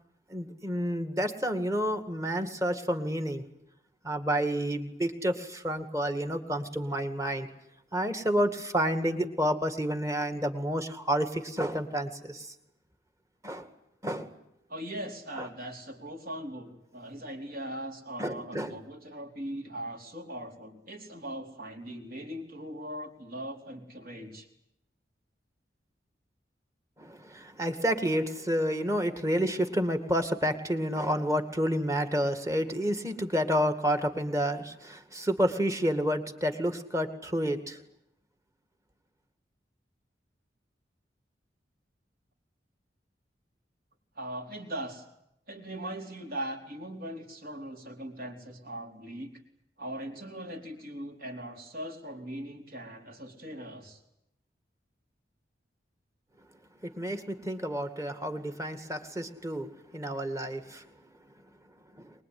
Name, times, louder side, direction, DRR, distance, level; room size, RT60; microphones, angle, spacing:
voice 1, 0.3-3.4 4.0-7.5 7.9-12.5 13.4-13.7 14.0-14.3 18.2-18.8 27.0-37.8 56.8-59.7 59.9-60.8 62.0-62.1, equal, 20° right, 8 dB, 2.2 m, -29 dB
voice 2, 14.7-24.5 44.1-45.0 45.5-49.3 49.8-54.0, right 1 dB, 55° right, 3 dB, 4.3 m, -40 dB
24.0 x 21.5 x 9.6 m, 0.79 s
head